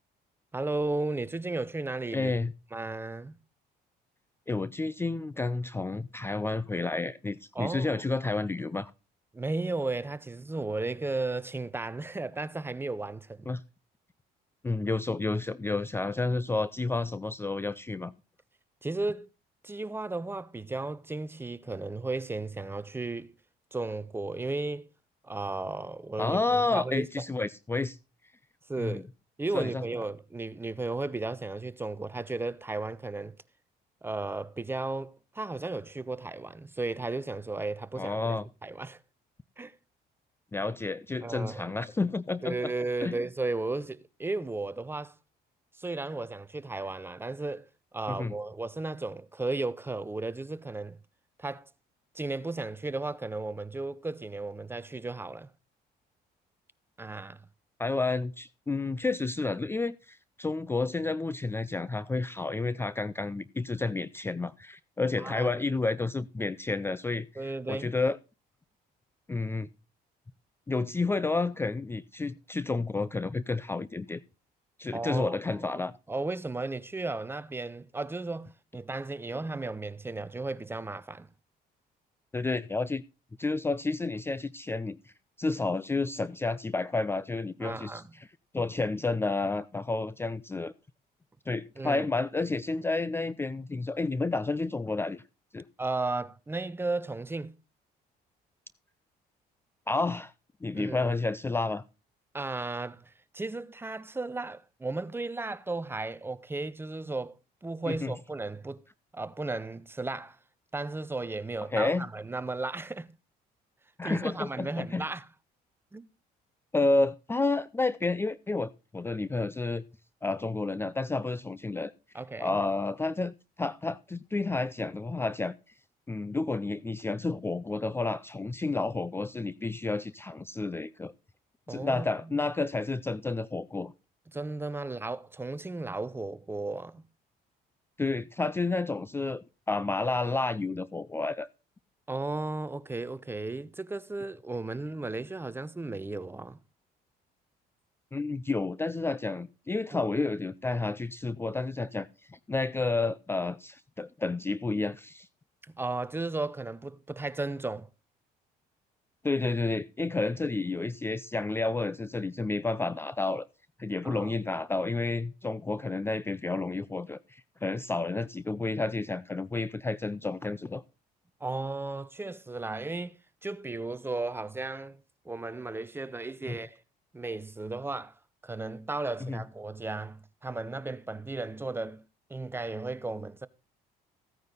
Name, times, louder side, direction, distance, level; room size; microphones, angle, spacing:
voice 1, 0.5-2.4 2.7-3.4 7.5-8.0 9.3-13.5 18.8-19.3 19.6-23.3 23.7-24.9 25.2-27.2 28.7-29.1 29.4-33.4 34.0-39.0 39.6-39.8 41.2-41.7 42.4-45.1 45.7-51.0 51.4-51.7 52.1-55.5 57.0-57.4 65.2-65.5 67.4-67.9 74.9-75.7 76.1-81.3 87.6-88.1 91.8-92.0 95.8-97.5 100.7-101.0 102.3-108.8 109.1-110.4 110.7-113.1 114.0-115.3 115.9-116.1 122.1-122.6 131.7-132.4 134.3-137.0 142.1-146.6 155.8-157.9 164.0-164.3 171.4-176.8 177.1-178.2 178.4-182.0 182.3-183.5, right 2 dB, 15° right, 0.8 m, -35 dB
voice 2, 2.1-2.5 4.5-8.9 13.5-13.6 14.6-18.1 26.2-28.0 28.8-29.0 29.5-29.8 38.0-38.4 40.5-42.7 43.0-43.2 48.1-48.3 57.8-67.3 67.7-68.2 69.3-69.7 70.7-74.2 74.8-75.9 82.3-83.0 83.4-85.0 85.4-88.0 88.5-90.7 91.5-95.2 95.5-95.6 99.9-100.3 100.6-101.8 107.9-108.1 111.7-112.0 114.0-115.1 116.7-119.8 120.2-121.9 122.4-125.5 126.1-131.1 131.7-133.9 138.0-141.5 148.1-155.3 159.2-163.5 163.8-170.8 176.5-176.6 179.2-179.4, left 3 dB, 15° left, 0.5 m, -30 dB
15.5 x 9.5 x 3.9 m
cardioid pair, 110°, 17 cm